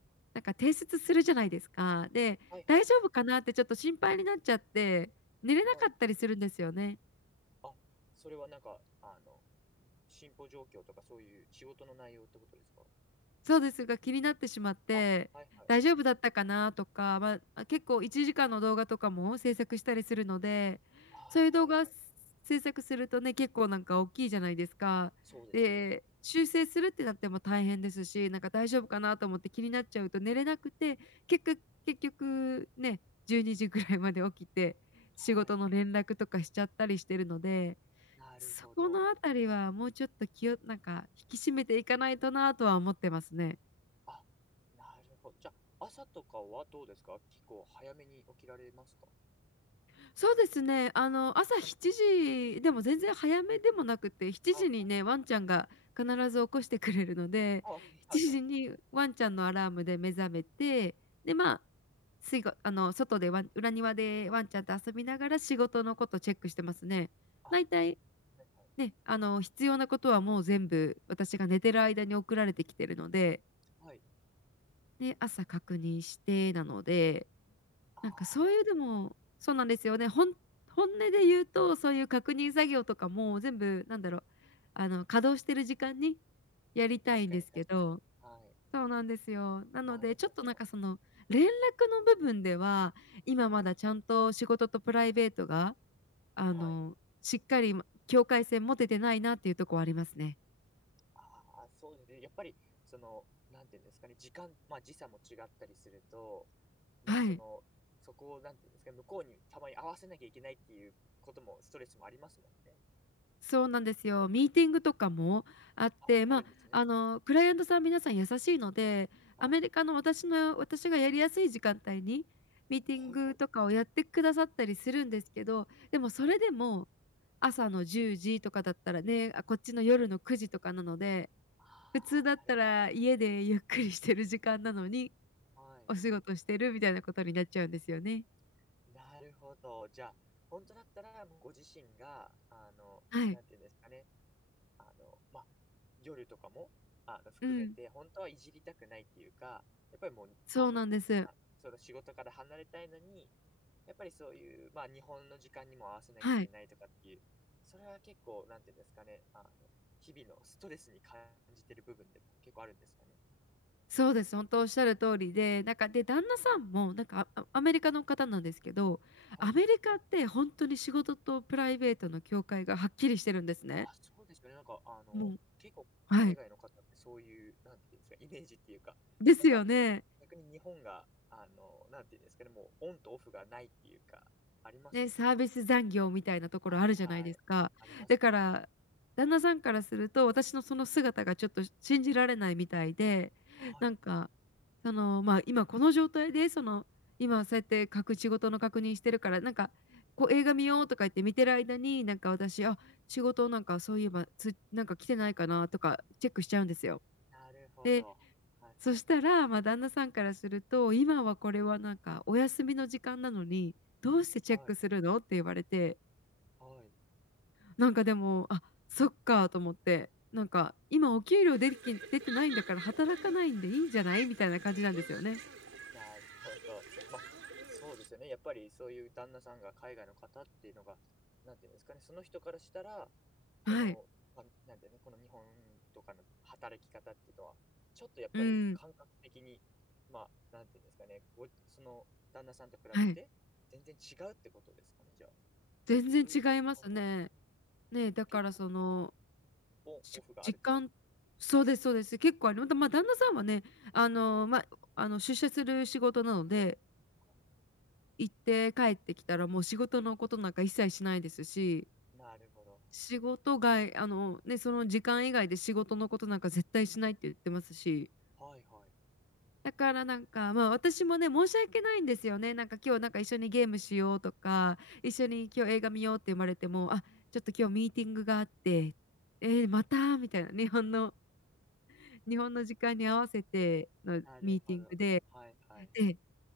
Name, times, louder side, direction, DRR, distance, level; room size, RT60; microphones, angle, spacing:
voice 1, 0.4-2.4 2.7-5.1 5.4-7.0 13.5-15.2 15.7-20.8 21.3-21.9 22.5-25.1 25.5-31.0 31.3-31.6 31.9-33.0 33.3-34.7 35.2-37.7 38.6-40.1 40.4-41.0 41.3-43.6 50.0-55.7 56.0-57.6 58.1-60.9 61.2-61.6 62.3-67.1 67.5-67.9 68.8-73.4 75.0-77.2 78.0-79.1 79.5-80.3 80.8-84.2 84.8-86.2 86.8-88.0 88.7-91.0 91.3-92.9 93.3-95.7 96.4-96.9 97.2-97.8 98.1-100.3 107.1-107.4 113.5-115.4 115.8-116.4 116.7-119.1 119.4-122.2 122.7-123.8 124.1-125.6 125.9-126.8 127.4-131.3 131.9-135.1 135.9-138.2 143.1-143.4 147.4-147.7 150.6-151.3 156.2-156.5 163.9-169.0 169.4-173.9 175.1-175.4 176.1-176.3 179.2-180.0 184.9-188.7 189.2-194.3 194.8-196.8 197.2-202.8 203.1-207.0 207.8-208.0 208.9-213.7 214.0-215.9 217.8-218.6 219.0-220.1 220.3-225.4 233.7-233.9 238.3-238.8 242.9-243.2 245.9-247.3 247.9-249.1 250.4-250.9 251.4-253.6 253.9-254.6 255.0-256.7 258.2-259.0 259.3-261.8 262.9-268.1 269.8-277.0 277.6-278.9 279.4-281.1 282.1-285.2 285.9-286.2, left 3 dB, 60° left, 0.9 m, -31 dB
voice 2, 2.5-2.8 5.7-5.9 7.6-7.7 8.2-9.4 9.8-10.8 11.1-12.6 14.9-15.0 15.3-15.7 21.1-21.8 25.2-25.8 35.2-35.6 38.1-39.0 44.1-44.2 44.7-45.5 45.8-48.9 54.5-54.9 57.6-58.4 67.4-67.6 68.3-68.7 73.8-74.0 78.0-78.6 87.1-88.0 88.2-88.5 89.8-90.6 96.5-96.8 101.1-102.5 102.9-106.5 107.0-107.6 108.0-110.9 111.2-112.8 116.0-116.8 119.4-119.6 122.9-123.4 126.2-126.4 131.6-132.9 135.6-135.9 138.9-140.1 140.5-143.0 143.3-144.0 144.8-145.4 146.0-146.7 147.1-149.6 150.0-150.9 151.2-151.3 151.6-153.3 153.9-156.7 157.0-157.2 157.6-159.7 160.0-163.2 169.3-169.5 173.7-175.3 175.6-175.9 176.2-176.6 176.9-178.9 179.4-179.6 180.3-184.2 184.6-185.1 186.7-187.4 187.8-188.1 193.6-193.9 207.3-208.2 208.6-209.0 214.5-214.7 216.6-216.9 225.9-227.2 227.7-231.0 231.4-233.1 233.7-234.1 234.4-237.5 238.0-238.9 239.2-239.6 240.1-242.1 242.3-243.3 243.7-245.3 246.1-246.4 246.8-247.0 248.3-248.4 249.8-250.8 262.1-262.8 268.4-268.9 284.2-285.0 285.3-286.0, equal, ahead, 6.3 m, -54 dB
sound 1, 221.5-228.1, right 6 dB, 75° right, 6.2 m, -46 dB
open air
head